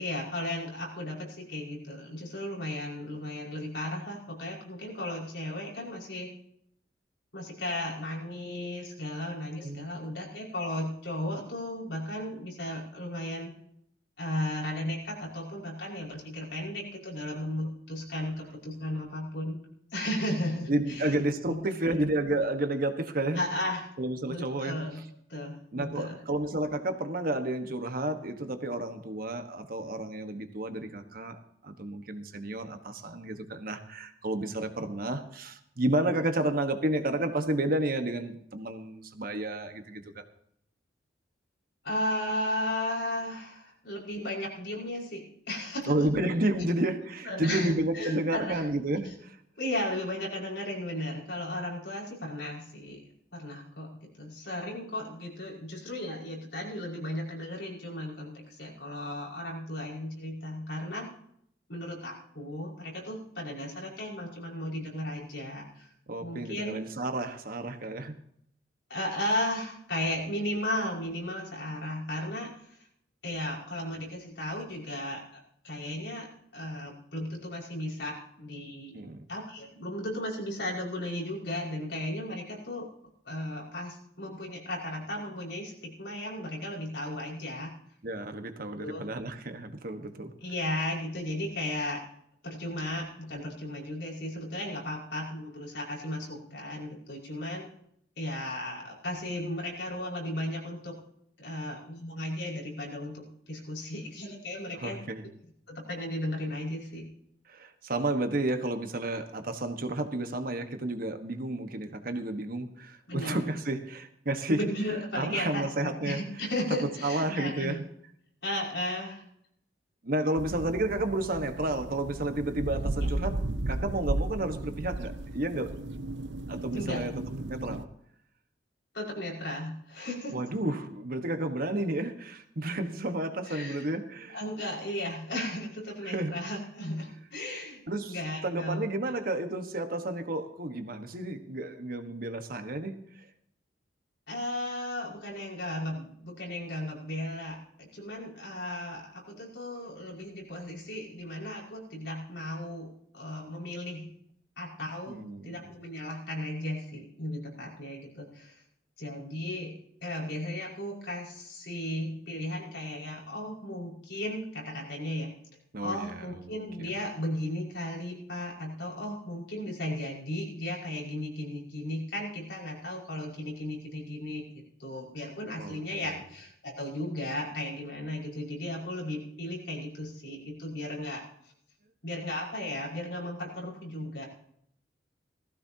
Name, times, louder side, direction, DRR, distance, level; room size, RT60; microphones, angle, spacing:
voice 1, 0.0-6.3 7.3-13.5 14.2-19.6 19.9-21.2 21.4-22.0 23.3-23.9 24.3-25.0 25.3-26.2 41.8-46.0 47.3-48.7 49.0-49.1 49.6-53.0 53.3-53.9 54.2-61.1 61.7-65.9 66.2-66.8 68.9-72.8 73.2-76.3 76.5-79.0 79.3-82.9 83.2-87.7 88.8-89.1 90.4-92.0 92.4-97.7 98.2-100.9 101.4-105.0 105.7-107.1 113.1-113.4 114.5-117.8 118.4-119.2 123.0-123.1 126.7-127.0 128.9-130.3 133.5-133.9 134.3-138.8 144.3-152.9 153.1-154.1 154.6-158.5 159.0-159.7 160.0-165.3 165.8-181.2 182.0-184.3, left 1 dB, 70° left, -2 dB, 5.7 m, -35 dB
voice 2, 20.7-23.4 24.0-24.8 25.7-40.2 45.9-49.4 66.1-68.1 78.9-79.2 88.0-90.3 104.8-105.2 107.5-114.6 115.1-116.2 117.0-117.8 120.0-123.4 123.7-125.7 126.5-127.1 127.4-127.8 130.3-134.4 136.0-136.3 137.9-138.1 138.4-143.3 155.1-155.7 165.7-166.9 175.6-175.8 176.0-176.2, right 1 dB, 55° right, 7 dB, 1.4 m, -31 dB
sound 1, 120.4-127.8, right 2 dB, 90° right, 0.7 m, -34 dB
18.5 x 15.0 x 2.9 m, 0.68 s
head